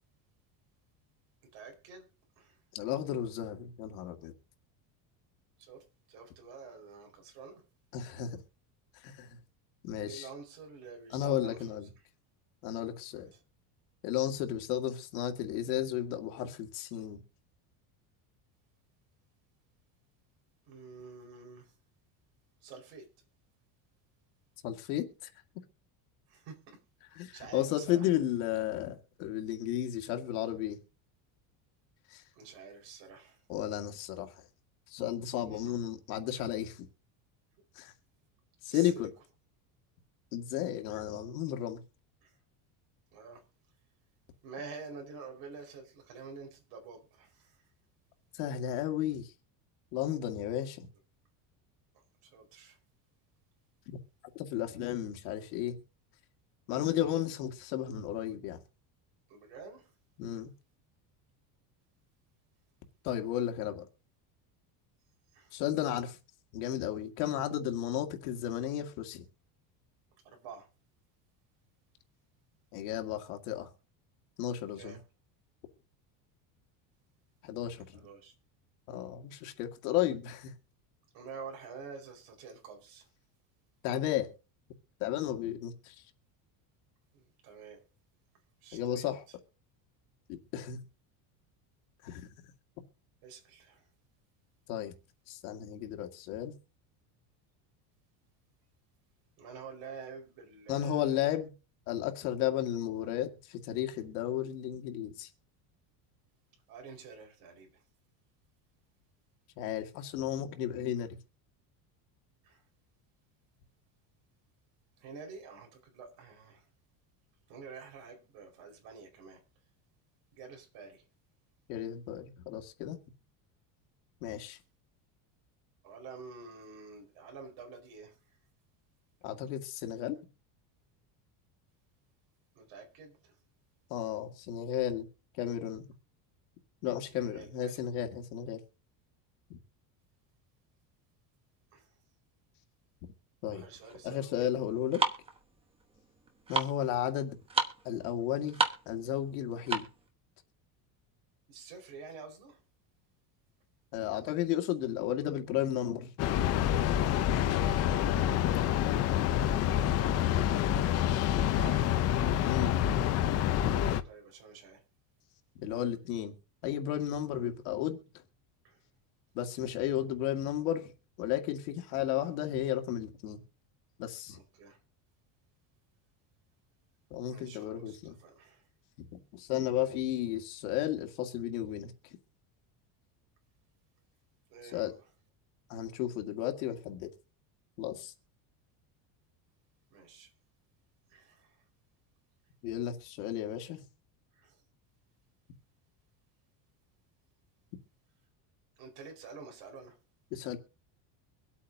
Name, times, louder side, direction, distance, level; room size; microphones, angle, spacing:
voice 1, 1.5-2.0 2.4-2.5 5.6-5.8 6.1-7.6 10.1-11.8 13.1-13.2 20.7-21.6 22.6-23.0 26.3-26.8 27.3-28.0 32.3-33.4 35.4-35.7 38.7-38.9 43.1-43.4 44.4-47.3 52.3-52.8 59.3-59.8 65.3-65.5 70.2-70.6 74.8-75.0 77.9-78.3 81.1-83.0 87.1-87.8 88.6-89.1 93.2-93.8 99.4-101.1 106.7-107.7 112.5-112.6 115.0-116.6 117.5-119.4 120.4-121.0 125.8-128.1 132.5-133.1 137.1-137.7 141.7-141.8 143.5-144.5 151.5-152.6 157.4-158.1 159.3-161.9 163.7-164.8 168.6-168.8 174.3-174.8 177.3-178.6 184.5-184.9 189.9-190.3 191.1-191.5 194.4-194.5 198.8-199.9, right 5 dB, 50° right, 4.9 m, -48 dB
voice 2, 2.7-4.3 7.9-8.4 9.0-9.4 9.8-10.3 11.1-11.9 12.6-13.3 14.0-17.2 24.6-25.3 27.1-30.8 32.1-32.2 33.5-34.3 34.9-36.8 37.8-37.9 38.6-39.1 40.3-41.8 48.3-49.3 49.9-50.9 54.4-55.8 56.7-58.6 60.2-60.5 63.0-63.9 65.5-66.2 66.5-69.2 72.7-73.7 74.4-75.0 77.4-78.0 78.9-80.5 83.8-84.3 85.0-86.0 88.7-89.2 90.3-90.8 92.0-92.3 94.7-94.9 95.3-96.5 100.7-101.5 101.9-105.3 109.6-111.2 121.7-123.0 124.2-124.6 129.2-130.2 133.9-135.1 135.4-135.8 136.8-138.6 139.5-139.6 143.4-143.6 144.0-145.0 146.5-147.4 147.9-148.6 148.9-149.9 153.9-156.1 162.4-162.8 165.6-166.3 166.6-168.0 169.3-170.9 171.2-173.4 174.0-174.4 177.1-178.2 179.0-181.9 184.6-184.9 185.7-187.1 187.8-188.1 192.6-193.8 200.3-200.6, left 11 dB, 80° left, 2.1 m, -33 dB
sound 1, 143.8-150.1, right 4 dB, 10° right, 1.1 m, -34 dB
Train, 156.2-164.0, left 11 dB, 35° left, 0.6 m, -27 dB
24.0 x 8.4 x 2.7 m
cardioid pair, 175°, 45 cm